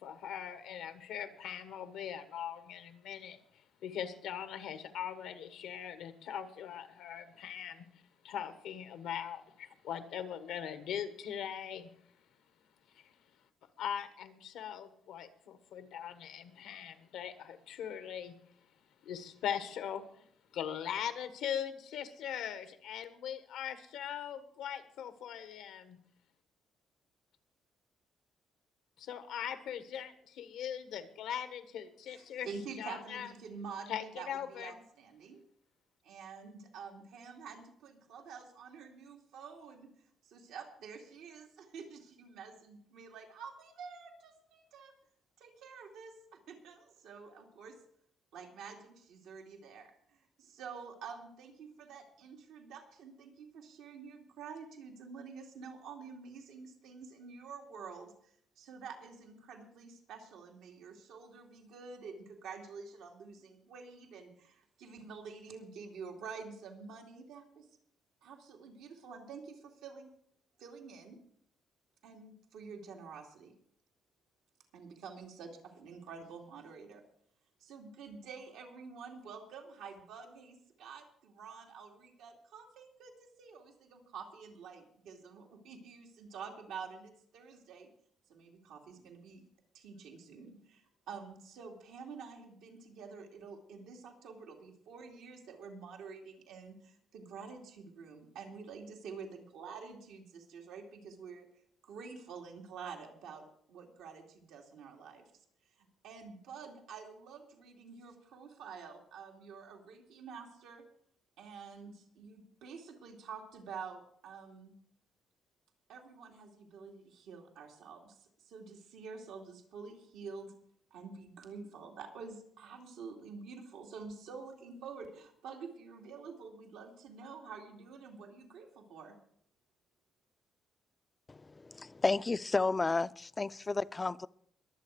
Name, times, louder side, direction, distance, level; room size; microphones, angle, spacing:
voice 1, 0.0-7.8 8.2-11.9 12.9-13.1 13.8-18.3 19.0-20.0 20.5-26.0 29.0-32.5 32.8-33.3 33.9-34.8, left 9 dB, 85° left, 1.4 m, -41 dB
voice 2, 32.1-35.4 36.0-39.9 40.2-44.9 45.4-47.8 48.3-67.7 68.2-70.1 70.6-71.2 72.0-73.5 74.7-77.0 77.6-87.9 88.3-89.4 89.7-101.5 101.8-105.3 106.0-110.8 111.4-114.7 115.9-120.5 120.9-129.2, right 5 dB, 90° right, 2.6 m, -48 dB
voice 3, 131.3-134.3, left 3 dB, 25° left, 0.5 m, -32 dB
22.0 x 8.0 x 4.8 m
cardioid pair, 90°, 0 cm